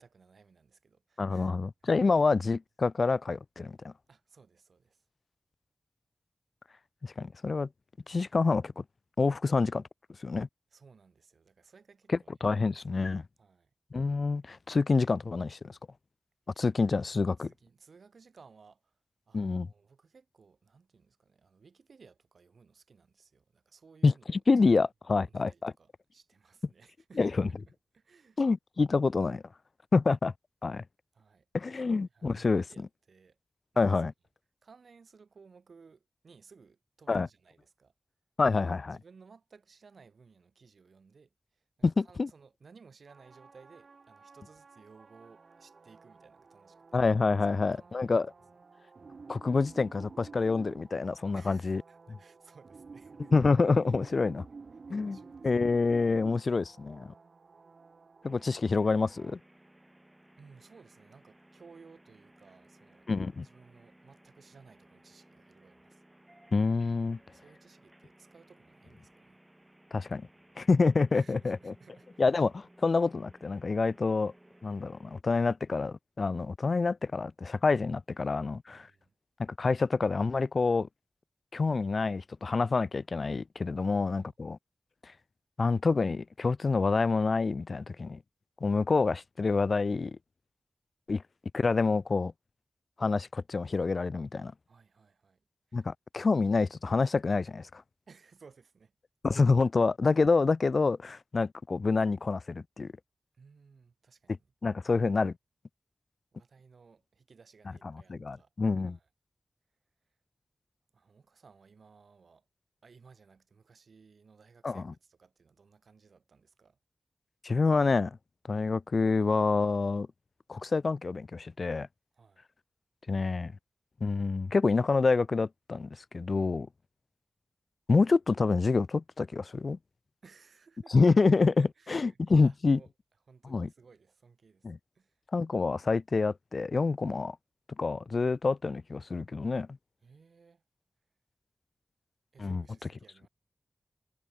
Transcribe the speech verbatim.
択な悩みなんですけど。なるほど、なるほど。じゃあ今は実家から通ってるみたいな。あ、そうです、そうです。確かに、それはいちじかんはんは結構、往復さんじかんってことですよね。そうなんですよ。だからそれが結結構構大変ですね。はい。うーん、通勤時間とか何してるんですか？あ、通勤じゃない、通学。通勤、通学時間は、あうん。のー僕結構、なんていうんですかね、あの、ウィキペディアとか読むの好きなんですよ。なんかそうウィいうのキをペディア。はい読んはいはい。だりとかしてますね。いや、読んでる。聞いたことないな。はい。はい。あの、ウ面ィキペディアっ白いですね。て、あはいはい。れですよ、なんか関連する項目にすぐ飛べるはい。じゃないですか。はいはいはいはい。自分の全く知らない分野の記事を読んで、なんかかんその何も知らない状態で、あの一つずつ用語を知っていくみたいなのが楽しくて、はいはいはいはい。それがたまなんか、にやってます。国語辞典片っ端から読んでるみたいな、そんな感じ。そうですね。面白いな。よく一緒です。えー、面白いですね。結構知識広がります？うん、そうですね。なんか教養というか、そのうん。自分の全く知らないところの知識が広がります。うん。うーん、そういう知識って使うところないんですかね。確かに。いや、でも、そんなことなくて、なんか意外と、なんだろうな、大人になってから、あの、大人になってからって、社会人になってから、あの、うん。なんか会社とかであんまりこう、興味ない人と話さなきゃいけないけれども、なんかこう、あの、特に共通の話題もないみたいな時に、こう向こうが知ってる話題、い、いくらでもこう、話こっちも広げられるみたいな。はいはいはい。なんか、興味ない人と話したくないじゃないですか。そうですね。そう、本当は。だけど、だけど、なんかこう、無難にこなせるっていう、うーん、確かで、になんかそういう風になる、話題の引き出しがね、いっなる可能性がある。ぱいあるとか。うんうん。はい。あ、岡さんは今は、あ、今じゃなくて昔の大学生うん。活とかっていうのはどんな感じだったんですか？自分はね、大学は国際関係を勉強してて、はい。でね、うん、結構田舎の大学だったんですけど、もうちょっと多分授業取ってた気がするよ。一いや、日、もう本当にはい、すごいです。尊敬です。ね、さんコマは最低あって、よんコマとかずーっとあったような気がするけどね。えー、え、うん、あっ全部首た気がする。席あります？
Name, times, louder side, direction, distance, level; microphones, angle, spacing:
voice 1, 0.0-1.7 2.1-2.2 4.1-5.0 10.7-12.3 12.9-13.7 16.5-16.7 17.4-18.9 19.3-24.7 25.1-28.4 31.1-33.4 33.7-34.0 34.6-37.9 38.5-38.7 38.9-41.6 42.0-46.9 47.5-48.1 51.3-53.4 54.9-55.6 60.4-63.1 63.4-66.0 67.1-69.4 71.1-72.2 78.7-79.1 83.8-84.2 94.7-95.4 95.7-95.9 98.1-98.9 99.3-99.4 103.4-104.4 106.3-108.5 108.9-109.1 110.9-112.5 112.8-116.8 122.1-122.4 130.2-131.0 131.6-132.9 133.3-134.7 134.9-135.2 140.0-140.6 142.3-143.3, right 5 dB, 90° right, 7.6 m, -59 dB
voice 2, 1.2-3.9 7.0-7.7 8.1-8.8 9.2-9.8 10.2-10.5 12.4-13.2 13.9-15.8 16.6-17.5 19.3-19.7 24.0-25.7 27.2-27.5 28.4-29.4 29.9-30.3 30.6-30.8 31.5-32.6 33.8-34.1 37.1-37.3 38.4-39.0 41.8-42.3 46.9-48.3 49.3-51.8 52.1-52.2 53.3-54.4 54.9-55.2 55.4-57.1 58.2-59.4 63.1-63.5 66.5-67.2 69.9-70.3 70.6-71.7 72.2-74.3 74.6-78.9 79.4-80.9 81.5-84.6 85.6-88.2 88.6-90.2 91.1-91.2 91.5-92.3 93.0-94.5 95.7-97.8 99.2-102.9 104.6-105.3 107.8-109.0 114.6-114.8 117.4-118.2 118.5-120.1 120.5-121.9 123.1-123.5 124.0-126.7 127.9-129.8 130.9-132.8 133.5-133.7 134.6-134.8 135.3-137.4 137.8-139.7 142.4-142.6, left 4 dB, 60° left, 0.6 m, -27 dB
sound 1, 43.1-59.3, right 4 dB, 70° right, 4.1 m, -52 dB
sound 2, 58.2-75.2, right 1 dB, 15° right, 6.6 m, -60 dB
wide cardioid pair, 90°, 0 cm